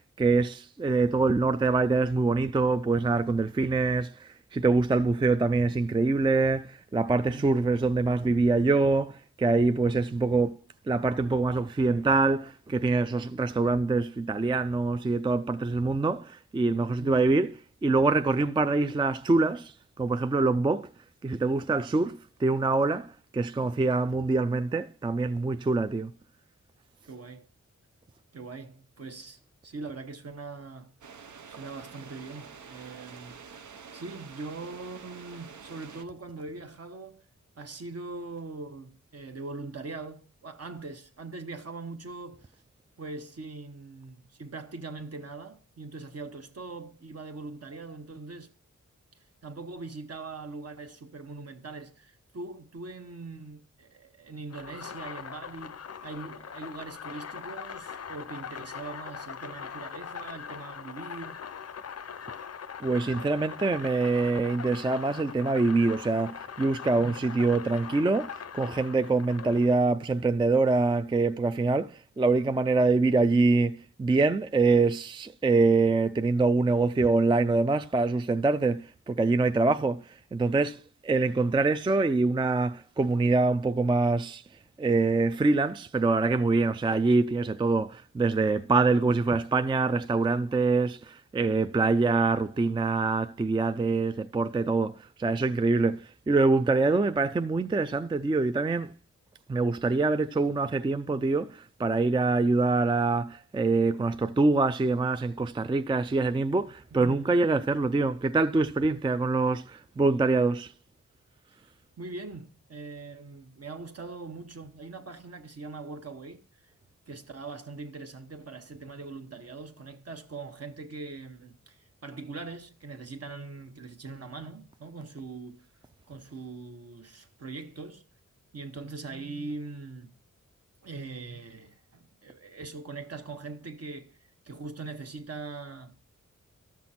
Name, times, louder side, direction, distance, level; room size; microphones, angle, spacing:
voice 1, 0.0-10.6 10.9-17.5 17.8-20.9 21.2-26.1 62.8-84.4 84.8-98.9 99.5-110.7, right 3 dB, 15° right, 0.3 m, -25 dB
voice 2, 7.3-7.6 17.0-17.2 27.1-27.5 28.3-30.9 31.5-33.6 33.9-37.2 37.6-42.5 43.0-48.5 49.4-61.4 67.0-67.2 106.9-107.3 112.0-116.4 117.1-125.7 126.1-128.0 128.5-130.1 130.8-134.2 134.4-136.0, right 3 dB, 50° right, 1.0 m, -41 dB
sound 1, 31.0-36.0, right 6 dB, 70° right, 0.7 m, -47 dB
sound 2, 54.5-69.7, left 7 dB, 55° left, 0.5 m, -41 dB
13.0 x 6.1 x 4.3 m
cardioid pair, 65°, 31 cm